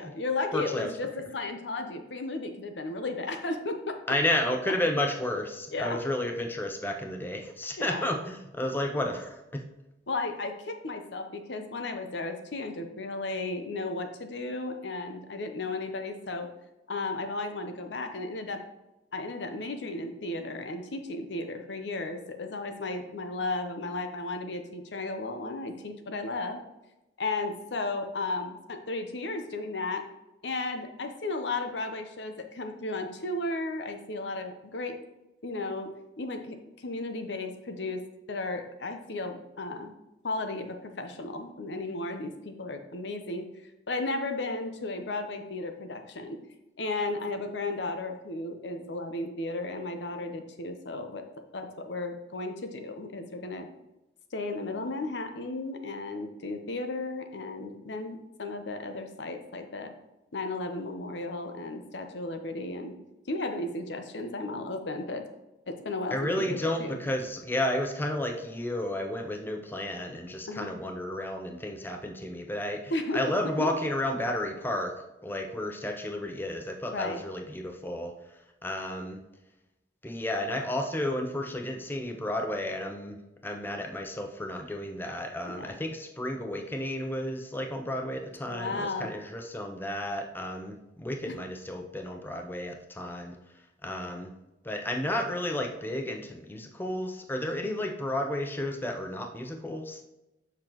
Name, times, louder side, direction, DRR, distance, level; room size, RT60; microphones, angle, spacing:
voice 1, 0.0-4.0 5.7-6.0 7.8-8.1 10.1-16.5 16.9-18.6 19.1-26.6 27.2-30.0 30.4-35.0 35.4-35.9 36.2-38.0 38.3-39.9 40.2-43.5 43.9-46.4 46.8-51.2 51.5-53.7 54.3-59.9 60.3-63.0 63.3-65.2 65.7-67.0 70.5-70.7 72.9-73.2 73.6-73.7 76.9-77.2 85.4-85.7 88.5-89.2 91.3-91.4 97.6-97.7, left 2 dB, 75° left, 6 dB, 0.8 m, -34 dB
voice 2, 0.5-0.9 4.1-9.6 66.1-74.9 75.2-78.1 78.6-79.2 80.0-93.4 93.8-94.3 94.6-100.0, left 1 dB, 10° left, 3 dB, 0.5 m, -32 dB
6.8 x 5.9 x 3.0 m, 0.96 s
head